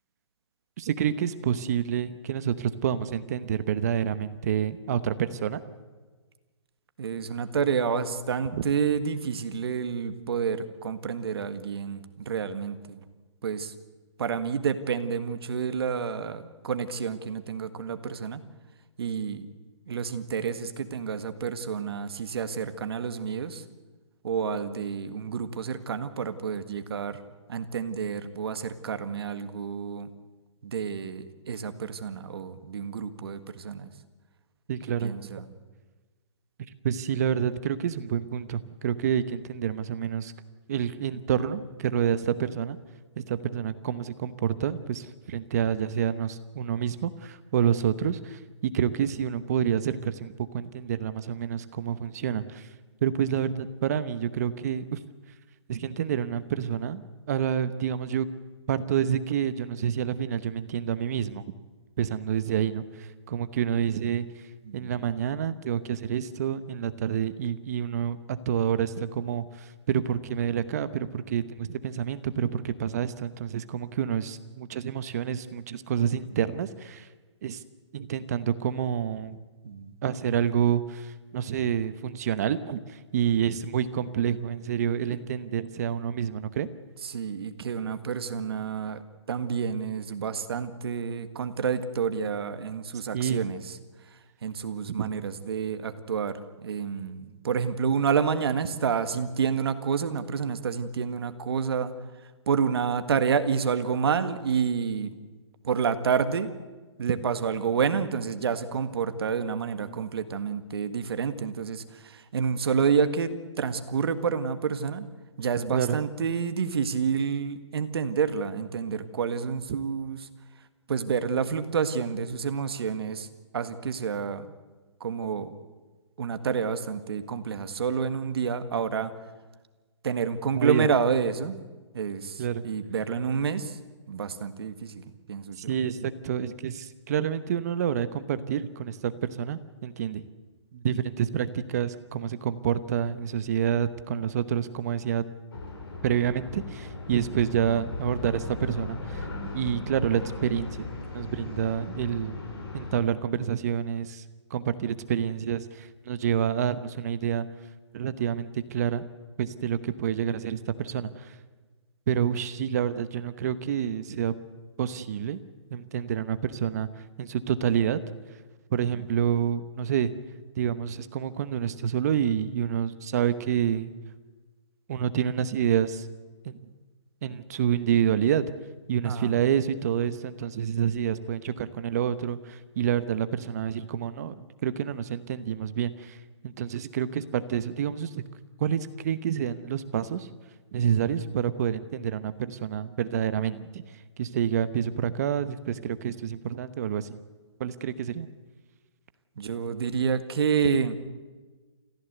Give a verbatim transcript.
¿Usted cree que es posible que nosotros podamos entender verdaderamente a otra persona? Es una tarea bastante difícil el poder comprender a alguien realmente. Pues para mí depende mucho de la conexión que uno tenga con la persona y los intereses que tenga esa persona, si se acercan a los míos o al de un grupo cercano para poder llegar a entender o acercarme a algo de esa persona o de un grupo de personas. Sí, ¿Qué claro. piensa? Pues sí, la verdad creo que es un buen punto. Creo que hay que entender más o menos el entorno que rodea a esta persona, esta persona cómo se comporta, pues frente a ya sea nos- uno mismo o los otros. Y creo que sí uno podría acercarse un poco a entenderla más o menos cómo funciona. Pero pues la verdad para mí yo creo que uf, es que entender a una persona, a la- digamos yo parto desde que yo no sé si a la final yo me entiendo a mí mismo, empezando desde ahí, ¿no? Como que uno dice en la mañana tengo que hacer esto, en la tarde y, y uno a toda hora está como, pero ¿por qué me duele acá? ¿Pero por qué tengo este pensamiento? ¿Pero por qué pasa esto? Entonces como que uno es muchas emociones, muchas cosas internas, es intentando como hacer algo, no sé, funcional y es muy complejo, en serio, el entenderse a uno mismo, ¿no cree? Sí, y que una persona también es bastante contradictoria en sus Sí, acciones, en sus maneras de actuar. Em, por ejemplo, uno a la mañana está sintiendo una cosa, una persona está sintiendo una cosa por una tarea, hizo algo mal y por la tarde le pasó algo bueno, entonces ya se comporta de una manera completamente diferente. Entonces, en un solo día que transcurre para una persona, ya es claro. bastante difícil entenderla, entender cuáles son sus, pues ver la fluctuación de sus emociones hace que sea como una tarea bastante compleja solo en un día. Ahora, tener un Una vida, conglomerado de eso es, claro. y verlo en un mes, bastante difícil, pienso yo. Sí, exacto. Es que es, claramente uno a la hora de compartir con esta persona entiende diferentes prácticas, cómo se comporta en sociedad, con los otros, como decía previamente, y después ya abordar a esta persona. Y claro, la experiencia que nos brinda el entablar conversaciones, compartir experiencias, nos lleva a darnos una idea relativamente clara, pues, de lo que puede llegar a ser esta persona. Pero ush, sí, la verdad, yo no creo que sea posible entender a una persona en su totalidad. Por ejemplo, no sé, digamos, es como cuando uno está solo y, y uno sabe que uno tiene unas ideas en, en su individualidad y uno es fiel a eso y todo esto, entonces esas ideas pueden chocar con el otro y la verdad la persona va a decir como no, creo que no nos entendimos bien. Entonces creo que es parte de eso. Digamos usted, ¿cuáles cree que sean los pasos necesarios para poder entender a una persona verdaderamente? Que usted diga, empiezo por acá, después creo que esto es importante o algo así. ¿Cuáles cree que serían? Yo diría que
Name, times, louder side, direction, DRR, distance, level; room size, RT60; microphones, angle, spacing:
voice 1, 0.8-5.6 8.6-8.7 34.7-35.3 36.8-40.3 40.7-42.8 43.2-52.7 53.0-55.0 55.7-58.3 58.7-61.4 62.0-64.2 64.7-77.1 77.4-77.6 77.9-79.4 80.0-86.7 93.1-93.4 115.7-116.0 130.5-130.9 132.4-132.6 135.6-140.2 140.7-145.2 146.0-149.3 149.5-150.9 151.1-152.4 152.7-154.2 154.5-157.5 157.9-159.1 159.4-161.4 162.1-164.3 164.8-165.4 165.7-166.9 167.2-168.0 168.7-170.1 170.6-173.9 174.9-176.1 176.4-176.6 177.2-178.4 178.9-186.2 186.4-188.2 188.6-190.3 190.7-193.8 194.2-197.2 197.6-198.3, right 9 dB, 35° right, 13 dB, 1.0 m, -28 dB
voice 2, 7.0-13.0 13.4-13.7 14.2-18.4 19.0-19.5 19.9-23.6 24.2-27.2 27.5-30.1 30.6-33.9 35.0-35.5 62.5-62.6 64.6-65.0 79.6-79.9 85.1-85.2 87.0-89.0 89.3-93.8 94.4-101.9 102.5-105.1 105.6-106.5 107.0-115.0 115.4-120.3 120.9-123.3 123.5-124.5 125.0-125.6 126.2-129.1 130.0-131.6 131.9-133.8 134.1-135.8 168.9-169.0 179.0-179.4 199.4-201.0, right 6 dB, 55° right, 10 dB, 1.7 m, -29 dB
Ambience sound at the London Stone, 145.5-153.0, left 2 dB, 50° left, 5.8 m, -37 dB
28.5 x 15.0 x 8.0 m, 1.3 s
hypercardioid pair, 170°, 16 cm